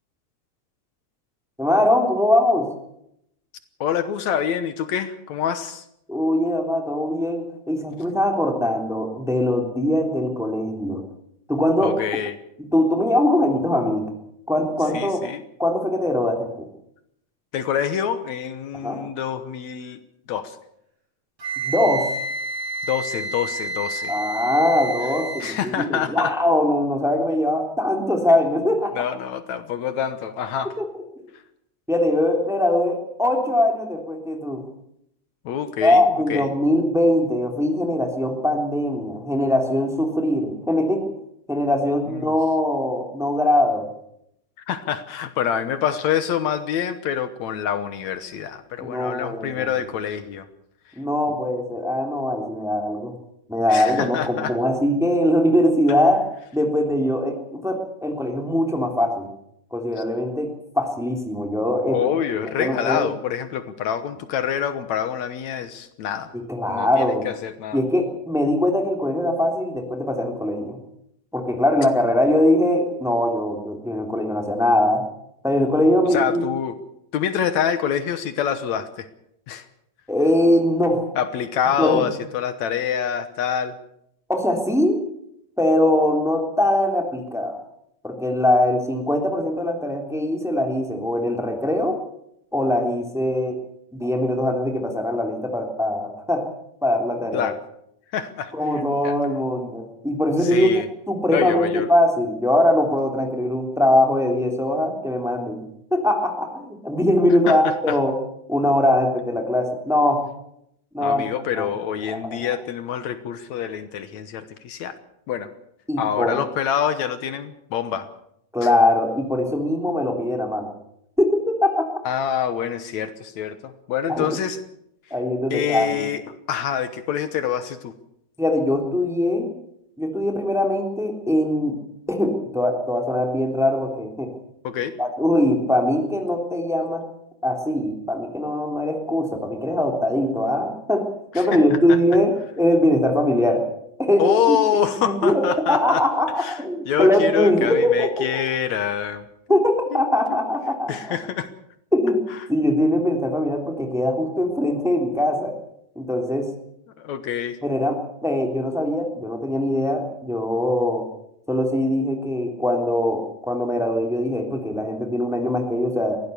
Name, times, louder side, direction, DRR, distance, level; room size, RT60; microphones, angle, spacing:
voice 1, 1.6-2.7 6.1-11.0 11.5-12.0 12.6-14.1 14.5-15.2 15.6-16.7 18.7-19.0 21.6-22.1 24.1-29.0 30.8-30.9 31.9-34.6 35.8-41.0 41.5-43.9 48.8-49.7 51.0-53.2 53.5-56.2 56.5-59.3 59.7-60.5 60.7-62.0 62.6-63.1 66.3-67.3 67.7-70.8 71.3-75.0 75.4-76.4 80.1-81.0 81.8-82.0 84.3-85.0 85.6-87.6 88.0-92.0 92.5-93.6 93.9-96.4 96.8-97.5 98.5-100.7 101.1-105.6 105.9-108.2 108.5-110.2 110.9-111.2 111.6-111.7 112.1-112.4 115.9-116.4 118.5-120.7 121.2-121.9 124.1-124.3 125.1-126.1 128.4-129.5 130.0-131.7 132.1-134.3 135.0-137.0 137.4-141.0 141.3-143.6 144.0-144.6 145.0-148.4 149.5-151.1 151.9-152.2 152.5-155.5 155.9-156.5 157.6-161.0 161.5-166.2, left 1 dB, ahead, 3 dB, 3.1 m, -21 dB
voice 2, 3.8-5.8 11.8-12.3 14.9-15.4 17.5-20.0 20.3-20.6 22.9-24.1 25.4-26.3 29.0-30.8 35.5-36.0 36.3-36.5 42.1-42.3 44.7-50.5 53.7-54.6 60.0-60.1 61.9-66.3 66.7-67.8 76.1-76.7 77.1-79.1 79.5-79.7 81.2-83.7 97.3-97.6 98.1-99.2 100.4-100.9 101.3-101.9 107.5-108.0 111.0-115.0 115.3-115.5 116.0-118.1 118.6-118.7 122.1-124.6 125.5-126.2 126.5-127.9 134.6-134.9 141.4-141.6 144.2-146.0 146.4-146.6 146.9-149.2 149.5-149.6 149.9-150.0 150.3-150.4 150.9-151.5 157.0-157.6, left 9 dB, 75° left, 11 dB, 2.4 m, -26 dB
Wind instrument woodwind instrument, 21.4-25.6, right 2 dB, 60° right, 7.8 m, -29 dB
22.0 x 16.5 x 6.9 m, 0.76 s
omnidirectional pair, 3.3 m